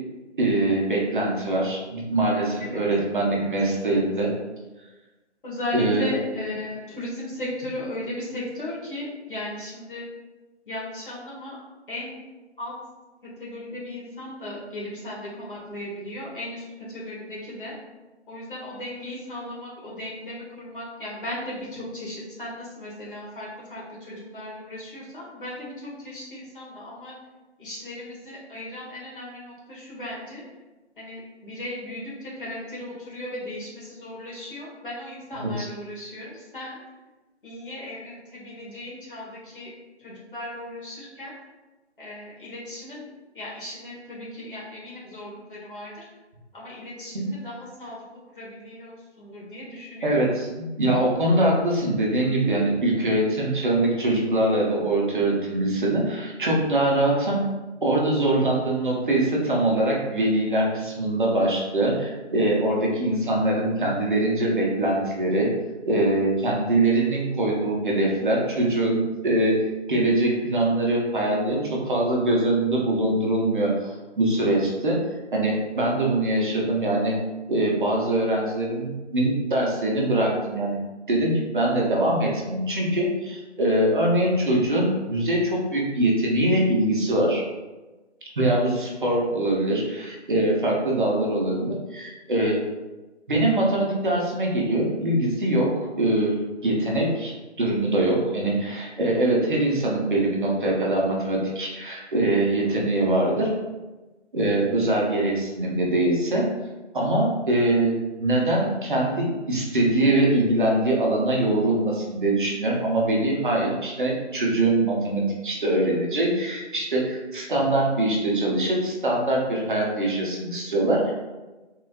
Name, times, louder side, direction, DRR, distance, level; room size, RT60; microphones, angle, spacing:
voice 1, 0.4-4.3 5.7-6.1 35.6-35.7 50.0-57.5 57.8-65.5 65.8-75.1 75.3-77.1 77.5-87.4 88.4-92.6 93.3-96.4 96.6-103.5 104.3-106.5 106.9-121.1, right 1 dB, 45° right, -2 dB, 0.9 m, -23 dB
voice 2, 3.8-4.1 5.4-10.1 10.6-11.6 11.9-12.2 12.6-12.8 13.2-17.8 18.3-27.1 27.6-30.4 30.9-36.8 37.4-39.7 40.0-41.4 42.0-46.1 46.5-50.3, left 1 dB, 50° left, -6 dB, 1.5 m, -36 dB
3.7 x 3.0 x 2.3 m, 1.2 s
figure-of-eight pair, 155°, 35 cm